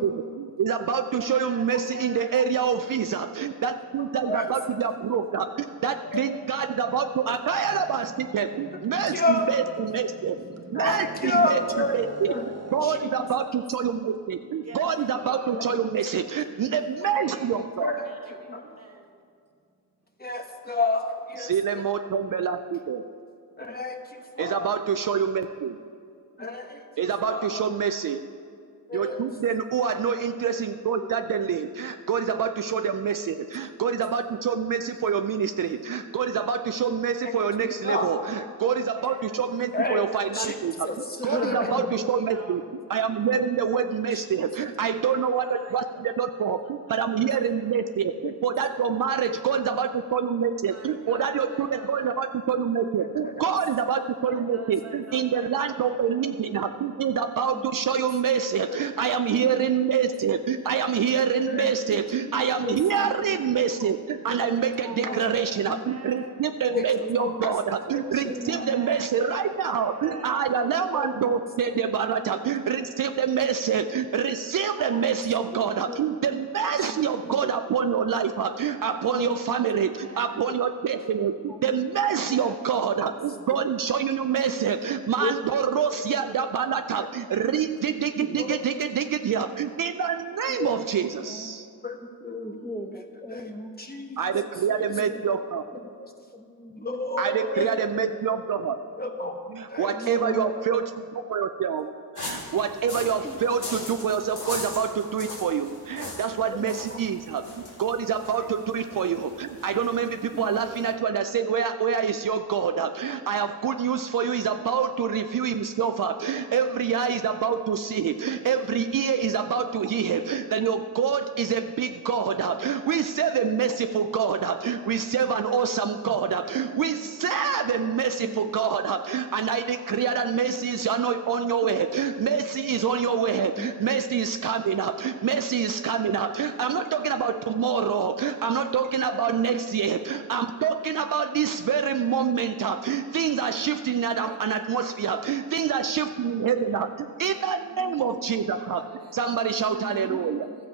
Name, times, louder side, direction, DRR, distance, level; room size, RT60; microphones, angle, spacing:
voice 1, 0.0-10.3 10.7-11.6 11.9-12.3 12.7-17.9 21.4-23.0 24.4-25.8 27.0-28.2 28.9-40.9 41.2-42.6 42.9-91.7 94.2-95.6 97.2-98.8 99.5-101.9 102.2-107.4 107.8-148.8 149.1-150.4, right 7 dB, 55° right, 8 dB, 0.5 m, -26 dB
voice 2, 1.1-2.3 5.7-5.8 6.9-7.1 7.6-9.2 9.8-13.1 14.6-15.8 17.2-19.1 38.9-39.4 41.3-42.6 45.4-46.4 47.1-47.4 50.7-52.2 54.2-56.4 65.0-66.6 68.1-69.6 69.8-70.4 79.6-80.6 82.0-82.6 144.2-145.3 145.8-146.1 146.7-147.1 148.5-150.7, right 3 dB, 40° right, 3 dB, 1.2 m, -44 dB
voice 3, 5.8-7.0 9.1-9.5 10.7-12.0 12.3-12.4 12.8-13.2 15.5-15.8 17.8-18.6 20.2-21.8 23.6-24.7 26.4-27.6 28.9-29.2 37.2-38.1 39.7-40.0 40.3-40.5 40.8-41.9 43.7-43.8 44.1-44.2 48.2-48.3 49.3-49.4 53.0-53.3 58.7-58.8 59.5-59.6 61.4-62.0 62.2-62.8 64.2-64.6 65.0-65.3 65.7-65.8 66.7-66.9 67.2-67.5 67.9-68.6 70.9-71.3 74.9-75.0 75.5-75.6 76.8-77.0 85.2-85.8 88.4-88.9 90.5-90.8 91.6-92.0 92.2-92.3 93.3-93.5 93.8-94.3 94.8-94.9 95.3-95.4 96.8-97.7 99.0-99.3 99.7-100.6 105.5-105.6 106.5-106.6, left 2 dB, 25° left, 3 dB, 1.0 m, -30 dB
voice 4, 61.3-61.8 62.9-63.5 64.8-65.6 66.7-67.6 68.2-69.1 69.8-70.8 71.1-71.5 71.8-72.5 72.8-73.0 73.3-73.9 75.8-76.5 77.2-77.5 79.1-79.8 80.3-80.6 81.5-81.8 82.1-82.4 83.0-83.6 84.3-84.8 85.7-86.6 88.2-88.5 91.2-91.7 92.2-94.0 94.3-97.1 97.4-97.5 97.9-98.4 99.9-100.8 103.2-103.4 106.6-106.8 110.3-110.6 123.5-123.8 126.1-126.2 127.0-127.1 127.4-127.9 128.2-128.4 130.4-130.6 133.6-133.7 139.3-139.7 147.7-148.3 149.6-150.7, equal, 5° left, 3 dB, 0.7 m, -40 dB
sound 1, 102.2-110.9, left 2 dB, 65° left, 2.1 m, -39 dB
13.0 x 7.2 x 4.7 m, 2.3 s
cardioid pair, 65°, 40 cm